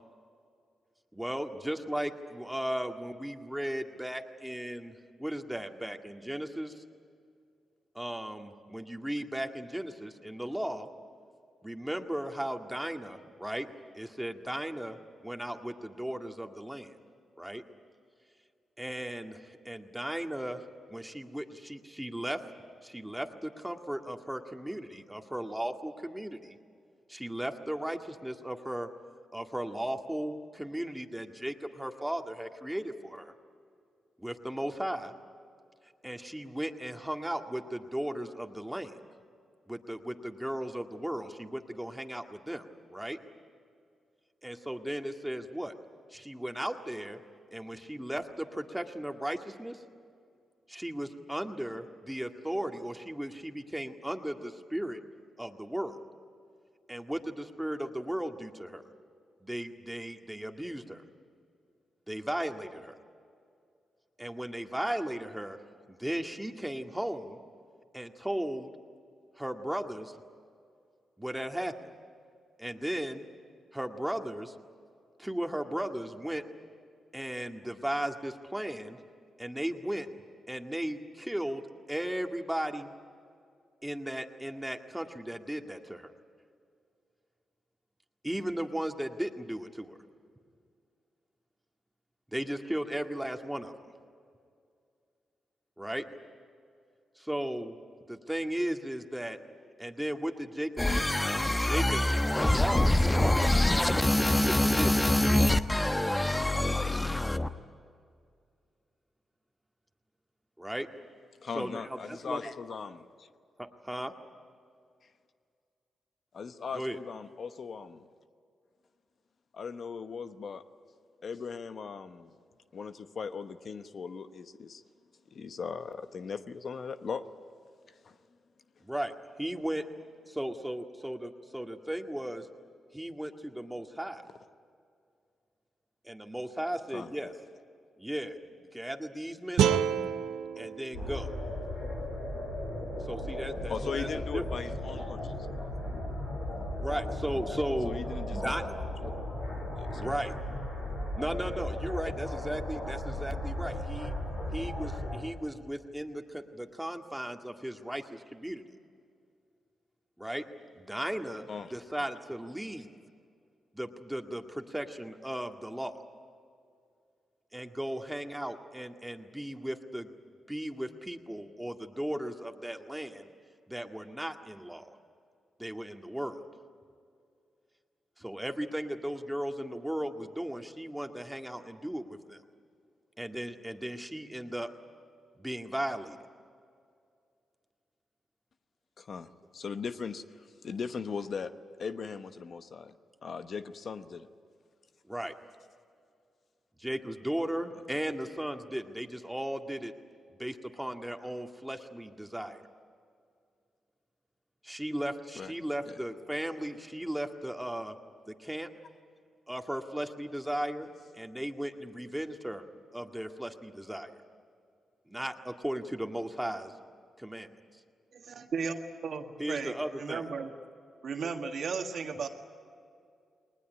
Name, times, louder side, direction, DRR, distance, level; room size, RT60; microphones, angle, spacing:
voice 1, 1.1-4.9 5.2-6.8 7.9-10.9 11.6-13.7 13.9-16.9 17.4-17.6 18.8-20.6 20.9-22.4 22.8-26.6 27.1-28.9 29.3-33.3 34.2-35.1 36.0-38.9 39.7-42.6 42.9-43.2 44.4-45.7 46.1-47.2 47.5-49.8 50.7-55.0 55.4-56.0 56.9-58.8 59.4-61.0 62.1-63.0 64.2-65.6 65.9-67.4 67.9-68.7 69.4-70.1 71.2-71.7 72.6-73.2 73.7-74.5 75.2-76.4 77.1-79.0 79.4-80.1 80.5-81.6 81.9-82.9 83.8-86.1 88.2-90.0 92.3-93.7 95.8-96.0 97.2-97.7 98.1-99.4 99.8-101.1 101.6-102.0 102.3-103.3 104.1-105.1 110.6-110.9 111.5-112.4 113.6-114.1 116.7-117.0 128.8-129.1 129.4-129.8 130.3-132.5 132.9-134.2 136.0-137.3 138.0-139.8 140.6-141.3 143.0-144.4 146.7-147.9 148.3-148.7 150.0-150.3 151.2-154.1 154.5-158.6 160.2-160.4 160.7-162.9 163.7-166.0 167.5-170.1 170.5-173.3 173.7-174.9 175.6-176.4 178.2-182.4 183.2-184.7 185.4-186.2 195.1-195.3 196.8-199.9 200.4-202.6 204.6-208.0 208.3-208.7 209.5-212.6 212.9-214.1 215.1-216.7 217.2-217.5 219.4-220.2, right 1 dB, 5° right, 4 dB, 2.0 m, -36 dB
sound 1, 100.8-107.5, left 1 dB, 20° left, 1.1 m, -25 dB
voice 2, 111.4-113.3 116.3-118.1 119.5-120.6 121.2-122.3 122.7-124.8 125.3-127.2 128.0-128.2 136.9-137.3 143.7-145.4 147.9-148.7 149.0-149.1 149.8-150.1 161.5-161.7 189.0-191.5 191.8-192.9 193.2-194.3 205.4-205.5 205.9-206.0, left 5 dB, 60° left, 10 dB, 1.0 m, -39 dB
sound 2, 139.6-142.7, right 9 dB, 85° right, 0.7 m, -30 dB
sound 3, 140.9-155.2, left 1 dB, 85° left, 7.8 m, -36 dB
voice 3, 218.1-220.5 221.0-222.3, right 5 dB, 65° right, 5 dB, 1.8 m, -35 dB
21.0 x 20.0 x 9.9 m, 2.3 s
supercardioid pair, 50°, 0 cm